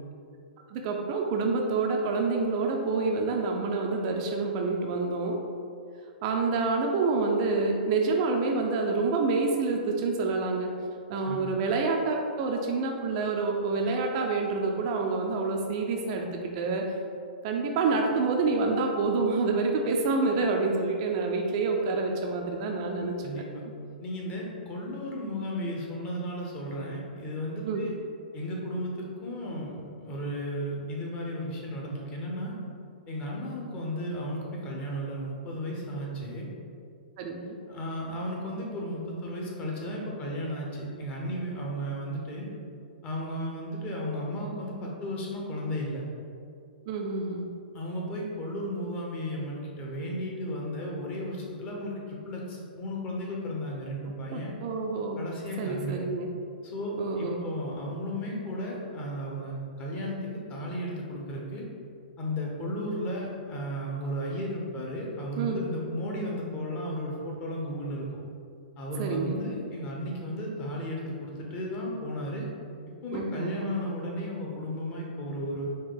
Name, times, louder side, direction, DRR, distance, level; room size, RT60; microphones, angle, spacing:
voice 1, 0.7-5.4 6.2-10.7 11.1-16.9 17.4-23.3 27.6-27.8 37.2-37.6 46.9-47.5 54.3-55.2 55.6-56.3 57.0-57.5 65.4-65.6 69.0-69.4 73.1-73.7, right 3 dB, 40° right, 1 dB, 0.4 m, -27 dB
voice 2, 23.2-23.6 24.0-27.9 28.3-32.5 33.1-36.5 37.7-42.5 43.0-46.0 47.7-54.5 55.2-56.0 56.6-61.7 62.2-68.1 68.8-72.5 72.9-75.7, equal, 25° left, -2 dB, 0.8 m, -34 dB
4.3 x 2.8 x 3.8 m, 2.4 s
hypercardioid pair, 150°, 5 cm